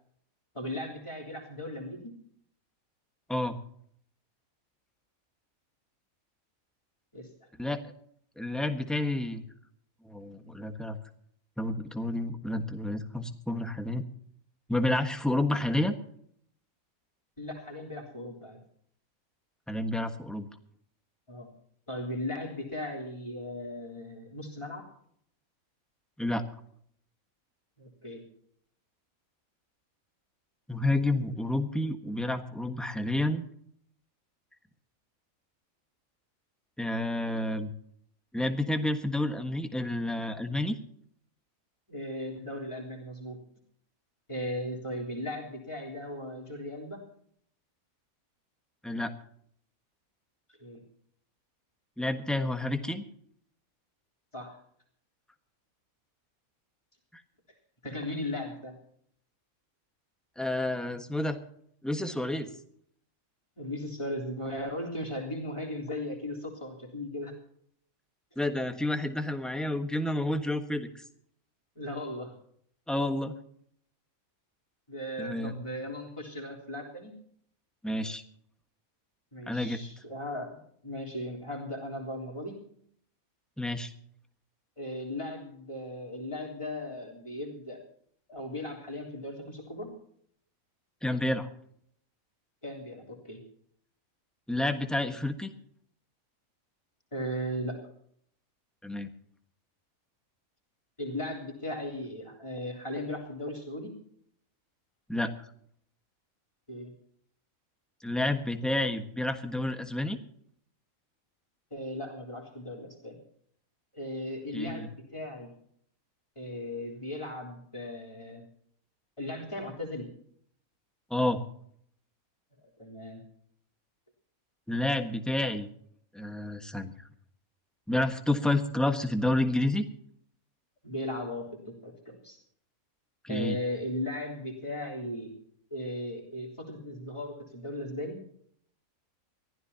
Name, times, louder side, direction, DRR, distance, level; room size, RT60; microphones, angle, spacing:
voice 1, 0.5-2.2 7.1-7.5 17.4-18.6 21.3-21.5 21.9-24.8 27.8-28.3 41.9-43.4 44.3-47.0 50.5-50.9 54.3-54.6 57.8-58.8 63.6-67.4 71.8-72.3 74.9-77.1 79.3-82.6 84.8-87.8 88.3-90.0 92.6-93.4 97.1-97.8 101.0-104.0 106.7-106.9 111.7-113.2 113.9-115.5 116.4-118.4 119.2-120.1 122.8-123.2 130.8-132.4 133.3-135.3 135.7-138.2, left 1 dB, 20° left, 0 dB, 3.7 m, -37 dB
voice 2, 8.4-9.4 10.0-11.0 11.6-14.0 14.7-15.9 19.7-20.5 26.2-26.4 30.7-33.4 36.8-37.7 38.3-40.7 48.8-49.1 52.0-53.0 60.4-61.4 61.8-62.5 68.4-71.0 72.9-73.3 75.2-75.5 77.8-78.2 79.5-79.8 83.6-83.9 91.0-91.5 94.5-95.5 98.8-99.1 105.1-105.3 108.0-110.2 114.5-114.9 121.1-121.4 124.7-125.7 126.1-126.9 127.9-129.8 133.2-133.6, left 1 dB, ahead, 6 dB, 1.3 m, -30 dB
24.0 x 15.5 x 2.8 m, 0.65 s
omnidirectional pair, 1.5 m